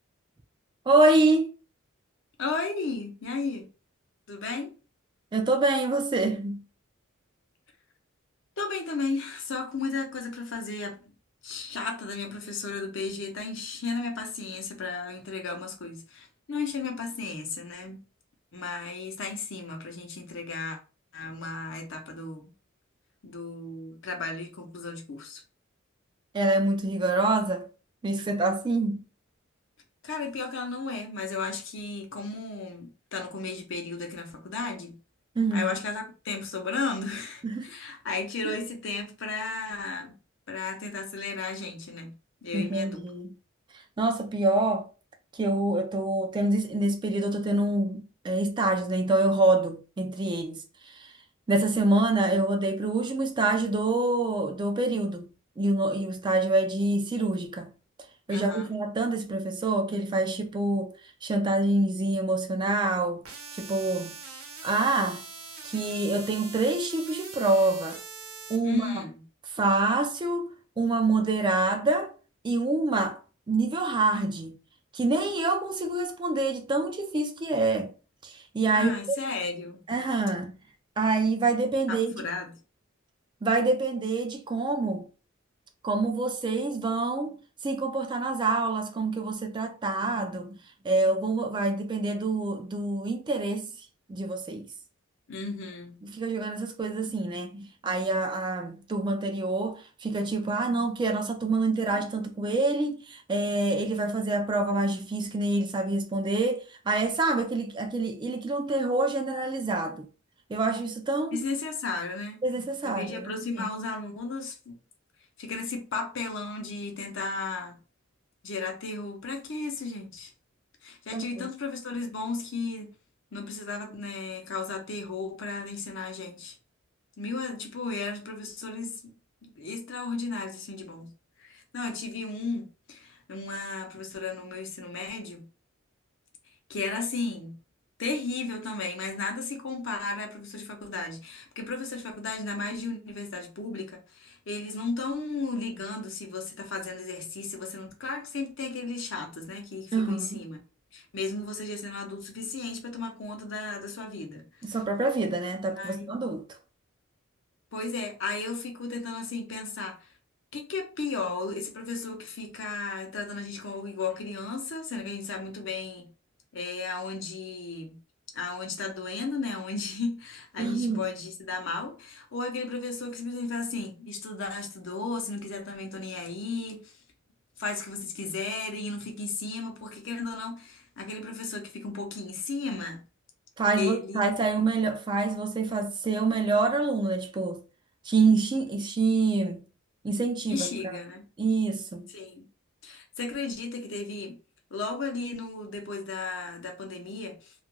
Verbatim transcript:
Oi, Oi, e aí? Tudo bem? eu tô bem, e você? Tô bem também, só com muita coisa pra fazer. A chata da minha professora do P G tá enchendo a minha paciência pra eu entregar umas coisas. Não enchendo minha paciência, né? Mas tá em cima pra gente entregar uma etapa do, do trabalho de conclusão de curso. Ela é muito rigorosa? Por isso que você tá assim? Cara, e pior que ela não é, mas eu acho que como tá no começo de período aqui na faculdade, aí eu Uhum. acho que ela tá com tempo sobrando. Aí tirou esse tempo pra, pra tentar acelerar a gente, né? Eu e minha dupla. Entendi. Nossa, pior que eu, eu tô tendo, nesse período eu tô tendo um, é, estágios, né? Então eu rodo entre eles. Nessa semana eu rodei pro último estágio do, do período. E o, no- e o estágio é de cirúrgica. Eu já ouvi Aham. falar tanto desse professor que ele faz, tipo, chantagemzinha emocional, tipo, ah, que eu tenho três tipos de prova. Uma Hum. fácil, uma moderada e uma nível hard, que nem eu consigo responder de tão difícil que é. E aí, Ai, sério. aham, aí vai Papo depender de, furado. vai depender de como como vocês vão se comportar nas aulas, como que eu vou ser tratado, é, vou- vai depender do, do interesse de vocês. Uhum. Fica jogando essas coisas assim, né? Aí a, a turma anterior fica tipo, ah, não, porque a nossa turma não interage tanto com ele, é, ele vai fazer a prova mais difícil que nem ele sabe responder. Aí, sabe, aquele, aquele, ele cria um terror generalizado. Eu acho isso tão Desnecessário, né? Em vez de desnecessário. aproximar os alunos, fica nesse papelão de tentar gerar terror. Pra que isso, gente? Já tive tantos professores bons que não precisava, né, causar terror pra ensinar a gente. Mil, tipo, eram professores extraordinários, assim, de bons. Não, eu tive um, uma professora no meu ensino médio que era assim, terrível também, mas nada se compara a professor de faculdade. Porque professor de faculdade, ainda mais de universidade pública, eles não estão ligando se você está fazendo exercício, se você não. Claro que sempre tem aqueles chatos, né, que ficam em Uhum. cima. Mesmo você já sendo um adulto suficiente para tomar conta da, da sua vida. Sua própria vida, né? Até porque você é um adulto. Pois é, aí eu fico tentando assim pensar, o que que é pior, esse professor que fica tratando a gente como igual criança, sendo que a gente sabe muito bem é, aonde aonde está doendo, né? Onde a gente Uhum. pode se dar mal, ou aquele professor que simplesmente fala assim, estudar, estudou, se não quiser também tô nem aí, faz o que vocês quiserem e não fica em cima, porque querendo ou não, aquele professor que fica um pouquinho em cima, Faz, vo- ele faz sair o melhor, faz você faz, ser o melhor aluno, né? Tipo, te, enchi- te incentiva instiga, pra né? isso. Sim. Você acredita que teve, logo ali no, depois da, da pandemia,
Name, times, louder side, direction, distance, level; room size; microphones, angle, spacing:
voice 1, 0.9-1.5 5.3-6.6 26.3-27.7 28.0-29.0 35.4-35.8 37.4-37.7 42.5-43.3 44.0-44.9 45.3-50.6 50.9-51.1 51.5-55.3 55.6-57.7 58.3-60.9 61.2-63.2 63.6-64.1 64.6-65.2 65.6-68.0 68.5-68.9 69.5-70.5 70.8-72.1 72.4-73.2 73.5-74.5 74.9-77.9 78.2-79.2 79.9-80.6 81.0-82.2 83.4-85.0 85.8-87.4 87.6-90.6 90.8-93.7 94.1-94.7 96.0-110.1 110.5-111.4 112.4-113.3 113.6-113.7 121.1-121.3 149.9-150.4 154.6-156.4 170.6-171.0 183.6-187.6 188.1-189.6 190.0-190.7 191.4-192.1, right 2 dB, 20° right, 0.3 m, -26 dB
voice 2, 2.4-3.7 4.3-4.7 8.6-11.0 11.4-18.0 18.5-20.8 21.1-22.5 23.2-25.4 30.0-35.0 35.5-40.2 40.5-42.2 42.4-43.0 58.3-58.7 68.6-69.2 78.7-79.8 81.9-82.5 95.3-96.0 111.3-112.4 112.9-114.8 115.4-117.8 118.4-120.3 120.8-122.9 123.3-126.5 127.2-129.1 129.4-131.1 131.4-135.5 136.7-137.6 138.0-150.6 150.9-154.8 155.8-156.1 157.7-160.0 160.5-166.1 166.5-168.0 168.3-176.9 177.6-183.0 183.7-184.2 184.6-184.7 190.5-191.2 192.1-192.5 192.8-194.4 194.7-197.5, left 4 dB, 65° left, 0.6 m, -34 dB
sound 1, 63.2-68.6, right 4 dB, 85° right, 0.8 m, -43 dB
2.4 x 2.2 x 2.9 m
head